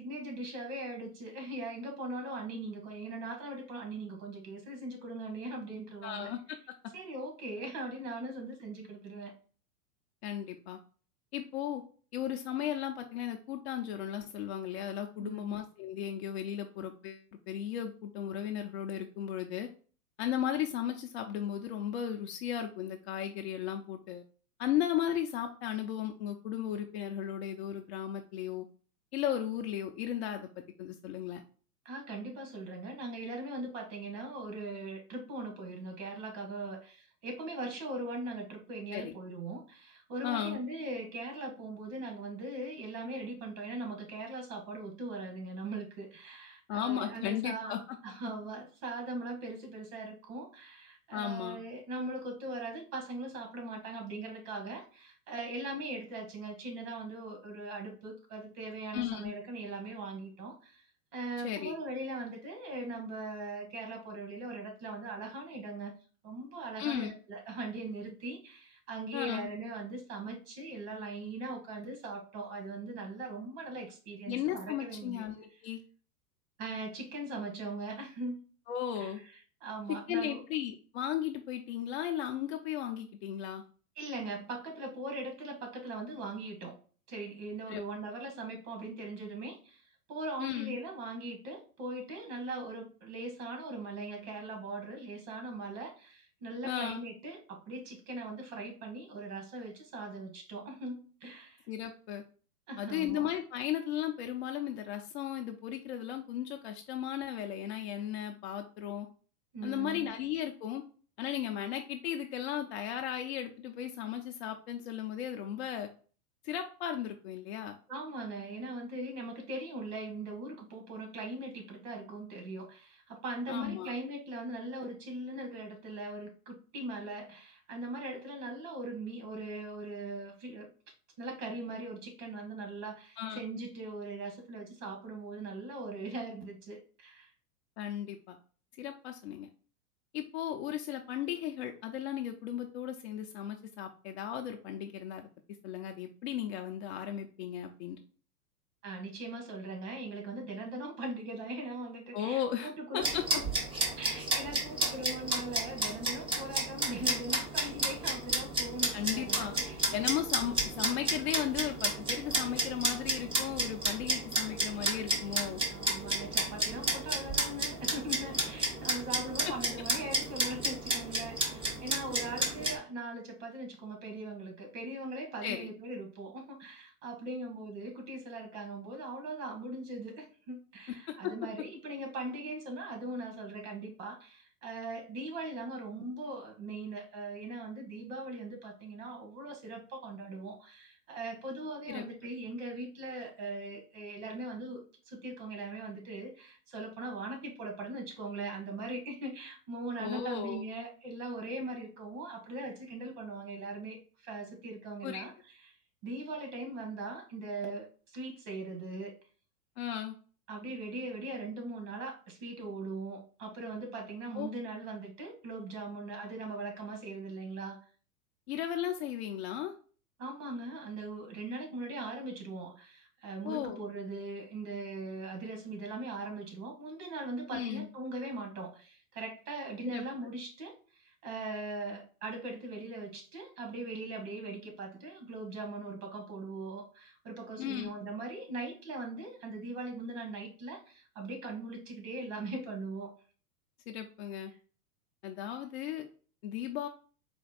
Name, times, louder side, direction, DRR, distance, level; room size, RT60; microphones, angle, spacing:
voice 1, 0.0-6.3 6.9-9.3 15.2-15.6 31.8-47.7 48.0-60.8 61.1-66.0 66.2-75.3 76.6-78.4 79.0-79.1 79.6-80.4 84.0-86.8 87.1-89.8 90.1-101.6 102.7-103.3 109.5-110.1 117.9-130.7 131.2-137.3 148.8-153.4 153.9-159.9 165.7-205.8 206.0-209.2 210.5-217.8 220.2-243.1, right 2 dB, 50° right, 3 dB, 1.6 m, -40 dB
voice 2, 6.0-6.6 10.2-10.8 11.3-11.8 12.1-19.7 20.2-24.2 24.6-28.6 29.1-30.5 30.8-31.4 38.9-39.1 40.2-40.6 46.7-48.0 51.1-51.6 58.9-59.3 61.4-61.8 66.8-67.1 69.1-69.5 74.3-75.8 78.7-79.2 79.9-83.6 87.7-87.8 90.4-90.8 96.6-97.0 101.7-102.2 102.8-109.1 109.6-110.8 111.2-115.9 116.4-117.8 123.5-123.9 133.2-133.4 137.8-138.4 138.8-139.5 140.1-145.3 145.6-148.0 152.1-153.2 158.9-159.5 159.9-165.6 175.4-175.7 181.1-181.3 191.9-192.1 200.0-200.6 205.0-205.3 209.8-210.1 214.3-214.5 218.5-219.7 223.4-223.8 227.5-227.9 229.9-230.0 237.6-237.9 243.9-244.5 245.2-246.1 246.4-246.9, left 11 dB, 45° left, 4 dB, 0.5 m, -35 dB
sound 1, 153.0-172.8, right 1 dB, 10° right, 0.5 m, -32 dB
4.3 x 2.2 x 4.0 m, 0.40 s
hypercardioid pair, 115°, 47 cm